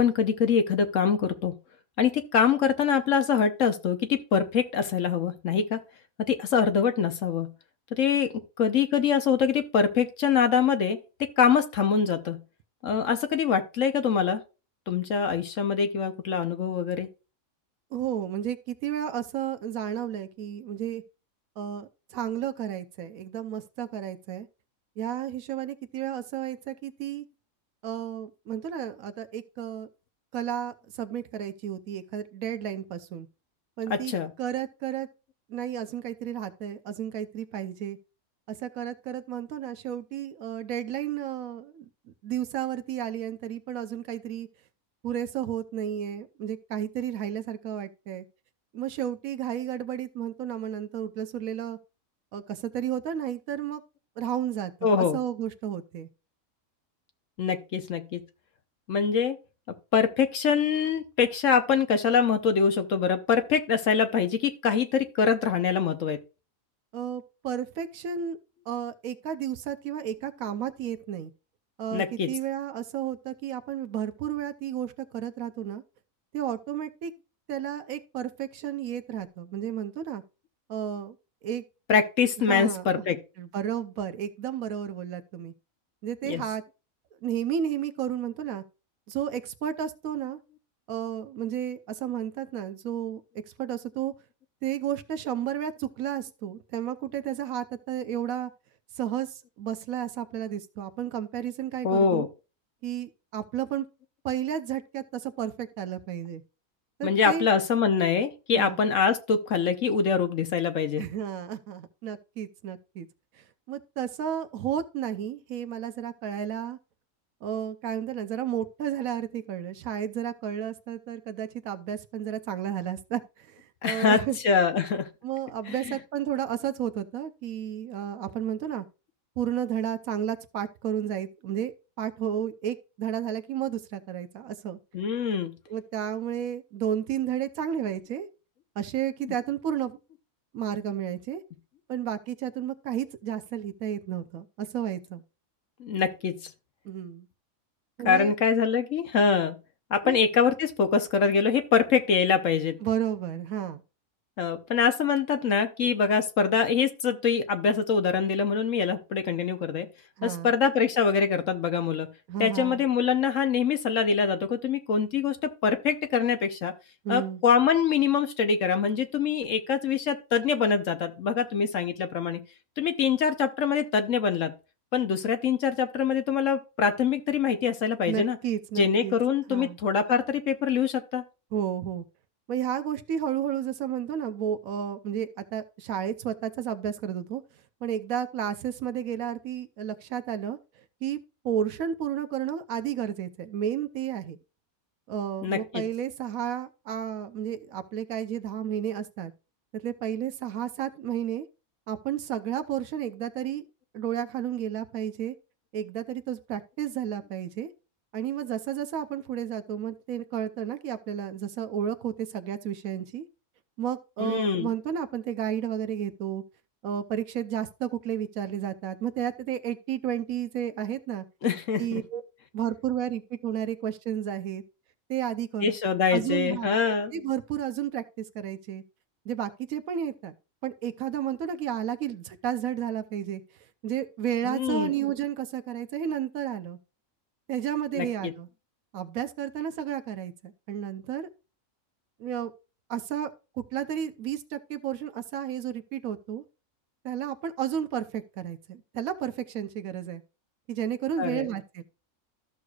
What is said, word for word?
आपण कधी-कधी एखादं काम करतो आणि ते काम करताना आपला असा हट्ट असतो, की ती परफेक्ट असायला हवं, नाही का? मग ते असं अर्धवट नसावं. तर ते कधी-कधी असं होतं, की ते परफेक्टच्या नादामध्ये ते कामच थांबून जातं. अ, असं कधी वाटलंय का तुम्हाला? तुमच्या आयुष्यामध्ये किंवा कुठला अनुभव वगैरे? हो, म्हणजे किती वेळा असं जाणवलंय, की म्हणजे अ, चांगलं करायचंय, एकदम मस्त करायचंय. या हिशोबाने किती वेळा असं व्हायचं, की ती अ, म्हणतो ना, आता एक अ, कला सबमिट करायची होती एखाद्या डेडलाईनपासून. पण ती अच्छा. करत-करत नाही अजून काहीतरी राहतंय, अजून काहीतरी पाहिजे. असं करत-करत म्हणतो ना, शेवटी अ, डेडलाईन दिवसावरती आली आणि तरी पण अजून काहीतरी पुरेसं होत नाहीये, म्हणजे काहीतरी राहिल्यासारखं वाटतंय. मग शेवटी घाई-गडबडीत म्हणतो ना, मग नंतर उरलं-सुरलेलं अ, कसं तरी होतं, नाहीतर मग राहून जातं, हो, हो. असं गोष्ट होते. नक्कीच, नक्कीच. म्हणजे अ, परफेक्शनपेक्षा आपण कशाला महत्त्व देऊ शकतो बरं? परफेक्ट असायला पाहिजे, की काहीतरी करत राहण्याला महत्त्व आहे? अ, परफेक्शन अ, एका दिवसात किंवा एका कामात येत नाही. अ, किती नक्कीच. वेळा असं होतं, की आपण भरपूर वेळा ती गोष्ट करत राहतो ना, ते ऑटोमॅटिक त्याला एक परफेक्शन येत राहतं. म्हणजे म्हणतो ना, अ, एक प्रॅक्टिस मेक्स हां, परफेक्ट. बरोबर. एकदम बरोबर बोललात तुम्ही. म्हणजे ते येस. हात नेहमी-नेहमी करून म्हणतो ना, जो एक्सपर्ट असतो ना, अ, म्हणजे असं म्हणतात ना, जो एक्सपर्ट असतो तो ते गोष्ट शंभर वेळा चुकला असतो. तेव्हा कुठे त्याचा हात आता एवढा सहज बसलाय असा आपल्याला दिसतो. आपण कंपॅरिझन काय करतो, हो. की आपलं पण पहिल्याच झटक्यात तसं परफेक्ट आलं पाहिजे. तर म्हणजे ते आपलं असं म्हणणं आहे, की हं. आपण आज तूप खाल्लं, की उद्या रूप दिसायला पाहिजे. हां, हां. नक्कीच, नक्कीच. मग तसं होत नाही हे मला जरा कळायला अ, काय म्हणतात ना, जरा मोठं झाल्यावरती कळलं. शाळेत जरा कळलं असतं तर कदाचित अभ्यास पण जरा चांगला झाला असता. अ, अच्छा. मग अभ्यासात पण थोडं असंच होत होतं, की अ, आपण म्हणतो ना, पूर्ण धडा चांगलाच पाठ करून जाय म्हणजे पाठ हो एक धडा झाला, की मग दुसरा करायचा असं. हं. मग त्यामुळे दोन तीन धडे चांगले व्हायचे. असे की त्यातून पूर्ण मार्क मिळायचे. पण बाकीच्यातून मग काहीच जास्त लिहिता येत नव्हतं, असं व्हायचं. नक्कीच. हं. म्हणजे कारण काय झालं, की हां, आपण ते एकावरतीच फोकस करत गेलो, हे परफेक्ट यायला पाहिजेत. बरोबर. हां. अ, पण असं म्हणतात ना, की बघा स्पर्धा हेच तुम्ही अभ्यासाचं उदाहरण दिलं म्हणून मी याला पुढे कंटिन्यू करते. अ, हां. स्पर्धा परीक्षा वगैरे करतात बघा मुलं. हां, हां. त्याच्यामध्ये मुलांना हा नेहमी सल्ला दिला जातो, की तुम्ही कोणती गोष्ट परफेक्ट करण्यापेक्षा हं. कॉमन मिनिमम स्टडी करा. म्हणजे तुम्ही एकाच विषयात तज्ञ बनत जातात. बघा तुम्ही सांगितल्याप्रमाणे. तुम्ही तीन चार चॅप्टरमध्ये तज्ञ बनलात. पण दुसऱ्या तीन चार चॅप्टरमध्ये तुम्हाला प्राथमिक तरी माहिती असायला पाहिजे ना, नक्कीच, नक्कीच. जेणेकरून तुम्ही हां. थोडाफार तरी पेपर लिहू शकता. हो, हो. मग ह्या गोष्टी हळू-हळू जसं म्हणतो ना, बो अ, म्हणजे आता शाळेत स्वतःचाच अभ्यास करत होतो. पण एकदा क्लासेसमध्ये गेल्यावरती लक्षात आलं, की पोर्शन पूर्ण करणं आधी गरजेचं आहे. मेन ते आहे. अ, मग नक्कीच. पहिले सहा आ, म्हणजे आपले काय जे दहा महिने असतात, त्यातले पहिले सहा सात महिने आपण सगळा पोर्शन एकदा तरी डोळ्याखालून गेला पाहिजे. एकदा तरी तो प्रॅक्टिस झाला पाहिजे. आणि मग जसं-जसं आपण पुढे जातो, मग ते कळतं ना, की आपल्याला जसं ओळख होते सगळ्याच विषयांची. मग अ, हं. म्हणतो ना, आपण ते गाईड वगैरे घेतो. अ, परीक्षेत जास्त कुठले विचारले जातात. मग त्यात ते ऐंशी वीस चे आहेत ना, की भरपूर वेळा रिपीट होणारे क्वेशन्स आहेत. ते आधी ते करतो. शोधायचे. अजून हां, हां. ते भरपूर अजून प्रॅक्टिस करायचे. म्हणजे बाकीचे पण येतात. पण एखादा म्हणतो ना, की आला की झटाझट झाला पाहिजे. म्हणजे वेळाचं हं. नियोजन कसं करायचं हे नंतर आलं. त्याच्यामध्ये हे नक्कीच. आलं. अभ्यास करताना सगळा करायचा आणि नंतर अ, असा कुठलातरी वीस टक्के पोर्शन असा आहे जो रिपीट होतो. त्याला आपण अजून परफेक्ट करायचंय. त्याला परफेक्शनची गरज आहे, की जेणेकरून वेळ अरे! वाचेल.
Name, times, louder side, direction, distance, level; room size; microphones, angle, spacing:
voice 1, 0.0-1.6 2.0-5.8 6.2-7.5 7.9-8.3 8.6-12.4 12.8-14.4 14.9-17.1 33.9-34.3 54.8-55.2 57.4-58.2 58.9-59.4 59.9-66.2 71.9-72.3 81.9-83.2 86.2-86.4 101.8-102.3 107.0-111.1 123.8-125.1 125.7-125.8 134.9-135.5 139.3-139.4 145.8-146.4 148.0-149.6 149.9-152.8 154.4-159.9 160.2-162.1 162.4-165.4 165.6-166.7 167.1-172.4 172.8-174.5 174.9-178.4 178.8-181.2 195.4-195.8 214.2-214.7 221.4-222.0 225.6-227.1 234.4-234.9 237.9-238.3 251.2-251.5, left 6 dB, 65° left, 1.1 m, -24 dB
voice 2, 17.9-21.0 21.6-24.5 25.0-27.2 27.8-29.9 30.3-33.3 33.8-34.1 34.4-35.1 35.5-38.0 38.5-41.9 42.2-44.5 45.0-48.2 48.7-51.8 52.3-53.8 54.2-56.1 66.9-68.4 68.7-71.3 71.8-75.8 76.3-77.1 77.5-80.2 80.7-81.1 81.4-81.6 82.5-83.1 83.4-85.5 86.0-86.6 87.2-88.6 89.1-90.4 90.9-93.2 93.6-94.1 94.6-98.5 99.0-99.3 99.6-102.3 102.8-103.9 104.2-106.4 107.0-107.5 108.5-108.8 111.0-113.1 113.7-116.8 117.4-124.4 125.2-128.9 129.4-134.8 135.7-138.3 138.8-140.0 140.5-141.4 141.9-145.2 146.8-147.3 148.0-148.4 150.0-150.2 152.8-153.8 160.2-160.5 162.3-162.8 167.0-167.4 178.1-179.1 179.5-179.8 181.5-182.0 182.5-187.4 187.8-190.6 191.0-191.2 191.4-194.4 195.1-199.3 199.8-201.5 201.9-203.6 203.9-205.3 205.7-207.7 208.1-213.3 213.8-216.4 216.8-221.2 221.8-222.2 222.5-224.6 225.1-225.7 226.1-228.8 229.3-230.3 230.6-233.4 233.8-236.8 237.5-238.5 238.9-241.3 242.2-242.5 242.9-243.3 243.7-246.4 247.0-250.2 250.7-251.8, right 10 dB, 75° right, 1.1 m, -32 dB
13.5 x 6.4 x 2.3 m
omnidirectional pair, 1.5 m